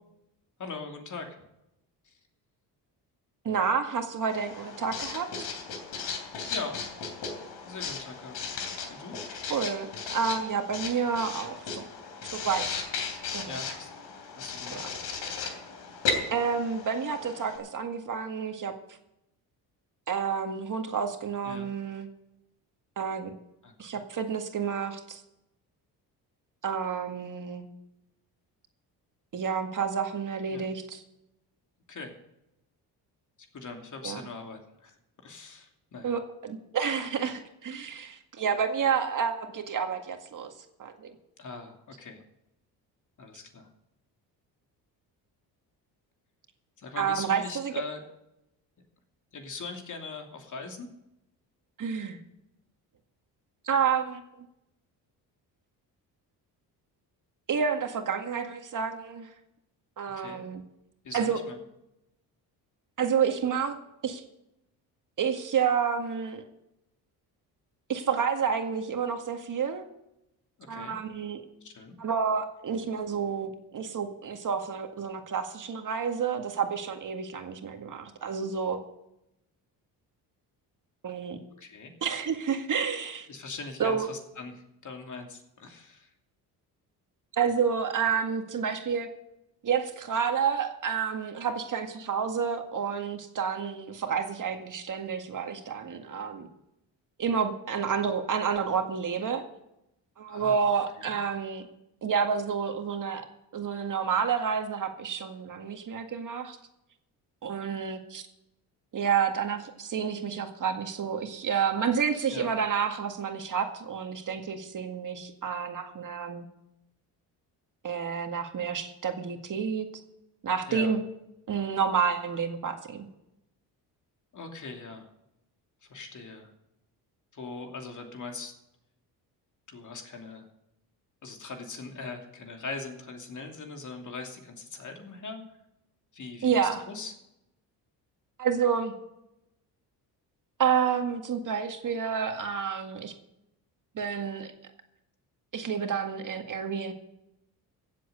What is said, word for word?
Hallo, guten Tag. Na, hast du heute einen guten Tag gehabt? Ja, sehr gut, danke. Und du? Cool. Ähm, ja, bei mir auch so, so weit. Ja, Ganz was hast du gemacht? Ähm, bei mir hat der Tag erst angefangen. Ich habe ähm, 'n Hund Ja, rausgenommen, ähm, ah, ich habe cool. Fitness gemacht, ähm, ja, ein paar Sachen Ja, erledigt. okay. Sieht gut an. Ich war bisher nur Ja. arbeiten. Naja, Ja, bei mir äh, geht die Arbeit jetzt los, quasi. ah, okay. Alles klar. Sag mal, Ähm, gehst du reist du eigentlich, sie? ge- äh, ja, gehst du eigentlich gerne auf Reisen? Ähm, Eher in der Vergangenheit, würde ich sagen. Okay. Ähm, Wieso nicht mehr? also, also ich mag, ich, ich, ähm, ich verreise eigentlich immer noch sehr viel, Okay, ähm, schön. aber nicht mehr so, nicht so, nicht so auf so einer, so einer klassischen Reise. Das habe ich schon ewig lang nicht mehr gemacht. Also so, ähm, Okay. Ich verstehe nicht ganz, so, was du dann damit meinst. also ähm, zum Beispiel jetzt gerade ähm, habe ich kein Zuhause und dann verreise ich eigentlich ständig, weil ich dann ähm, immer an, andere, an anderen Orten lebe. Ah, Aber okay. ähm, ja, aber so, so eine, so eine normale Reise habe ich schon lange nicht mehr gemacht. Und ja, danach sehne ich mich auch gerade nicht so. Ich, äh, man sehnt sich immer Ja, danach, was man nicht hat. Und ich denke, ich sehne mich äh, nach einer, äh, nach mehr Stabilität, nach ja. dem mm, normalen Leben quasi. Okay, ja. Verstehe. Wo, also wenn du meinst, du hast keine, also Tradition, äh, keine Reise im traditionellen Sinne, sondern du reist die ganze Zeit umher. Wie, wie machst du Ja, das? also ähm, zum Beispiel, ähm, ich bin, ich lebe dann in Airbnb.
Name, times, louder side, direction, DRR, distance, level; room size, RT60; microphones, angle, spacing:
voice 1, 0.6-1.4 2.0-2.1 6.5-6.8 7.7-8.5 8.9-9.2 13.4-13.9 14.4-14.8 21.4-21.7 23.6-23.9 30.5-30.7 31.9-32.1 33.5-34.9 35.2-36.2 41.4-42.2 43.2-43.7 46.8-48.0 49.3-50.9 60.1-60.4 61.0-61.6 70.6-71.0 71.6-72.0 81.6-81.9 83.3-86.1 100.3-100.6 101.0-101.1 112.3-112.5 120.7-121.0 124.3-125.1 125.9-126.5 127.3-128.5 129.7-130.5 131.2-135.4 136.1-137.1, left 4 dB, 45° left, 3 dB, 2.8 m, -41 dB
voice 2, 3.4-5.5 9.5-11.8 12.3-12.8 13.3-13.6 14.7-14.8 16.3-18.7 20.1-22.1 23.0-23.3 23.8-25.2 26.6-27.7 29.3-31.0 34.0-34.2 36.0-40.5 40.8-41.1 47.0-47.7 51.8-52.2 53.6-54.2 57.5-59.3 60.0-60.6 61.1-61.4 63.0-63.7 64.0-64.2 65.2-66.4 67.9-69.8 70.7-71.4 72.0-78.8 81.0-81.4 82.0-83.3 83.8-84.1 87.3-89.1 89.6-96.5 97.2-99.4 100.2-101.6 102.0-103.3 103.5-106.6 107.4-108.3 108.9-116.5 117.8-119.9 120.4-121.0 121.5-123.1 136.4-136.8 138.4-138.9 140.6-143.1 144.0-144.5 145.5-146.9, right 6 dB, 50° right, 5 dB, 1.9 m, -29 dB
Writing, 4.3-17.6, left 5 dB, 75° left, 3.0 m, -36 dB
15.5 x 7.7 x 6.8 m, 0.85 s
cardioid pair, 80°, 41 cm